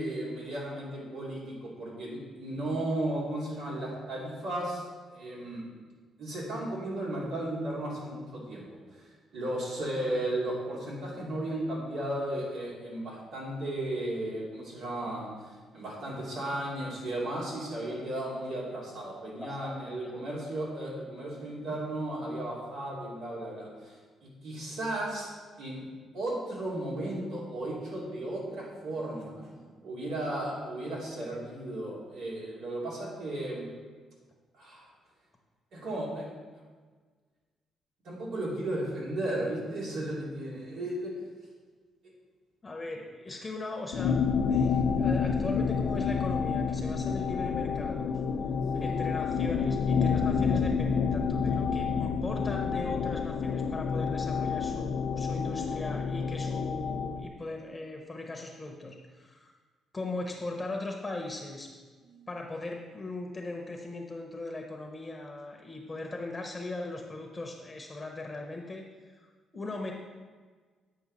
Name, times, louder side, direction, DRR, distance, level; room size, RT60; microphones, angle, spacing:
voice 1, 0.0-4.8 5.1-5.7 6.2-8.6 9.3-15.3 15.7-23.9 24.2-25.3 25.6-25.8 26.1-33.7 34.6-34.8 35.7-36.2 38.0-41.1 48.7-49.0 62.1-62.3, right 1 dB, 75° right, -5 dB, 2.6 m, -35 dB
voice 2, 19.4-20.1 42.6-44.2 44.5-48.1 48.7-59.5 59.9-61.7 62.3-68.8 69.2-69.3 69.5-69.9, left 2 dB, 20° left, 1 dB, 0.9 m, -39 dB
sound 1, 43.9-57.3, left 6 dB, 80° left, 0.6 m, -29 dB
8.7 x 5.5 x 4.0 m, 1.5 s
cardioid pair, 90°, 0 cm